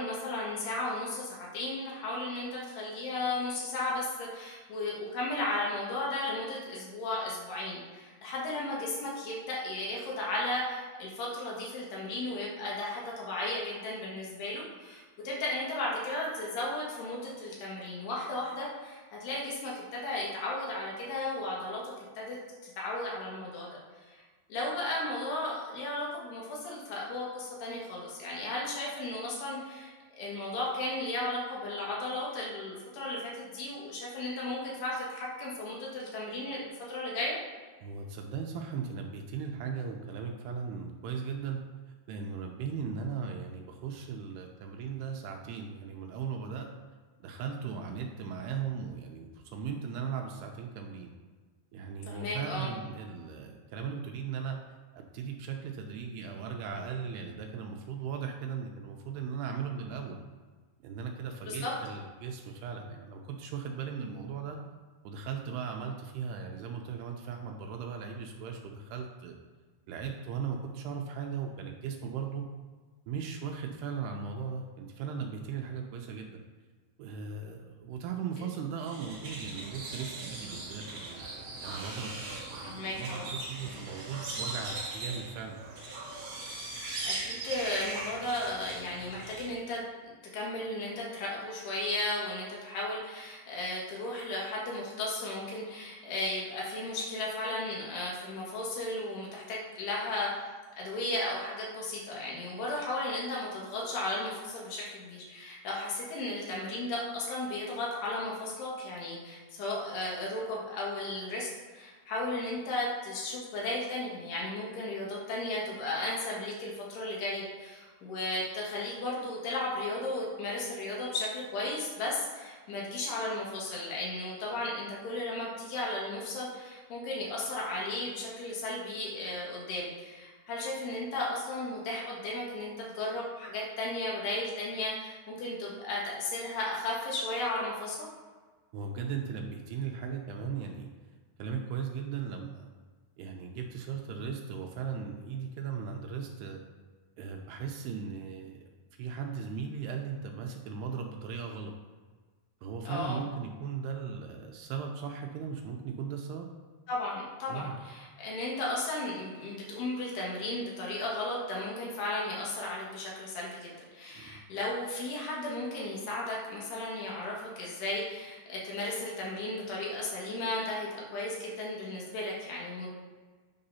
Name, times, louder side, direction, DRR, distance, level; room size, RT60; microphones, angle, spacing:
voice 1, 0.0-21.8 22.2-22.4 22.6-23.7 24.1-24.2 24.5-37.4 52.1-52.7 61.5-61.7 82.6-83.3 83.6-83.8 86.6-89.8 90.3-100.3 100.8-138.0 152.9-153.2 156.9-172.9, left 2 dB, 80° left, -4 dB, 3.8 m, -35 dB
voice 2, 37.8-41.6 42.1-46.7 47.2-51.1 51.7-54.6 54.9-60.2 60.8-64.6 65.0-69.4 69.9-72.4 73.1-76.4 77.0-81.2 81.6-85.6 138.7-140.9 141.4-142.7 143.2-146.6 147.2-148.6 149.0-151.7 152.6-156.5 157.5-157.8 164.1-164.4, right 6 dB, 80° right, 2 dB, 2.7 m, -37 dB
sound 1, 78.8-89.5, right 2 dB, 40° right, 2.0 m, -39 dB
9.6 x 3.9 x 5.5 m, 1.4 s
omnidirectional pair, 4.7 m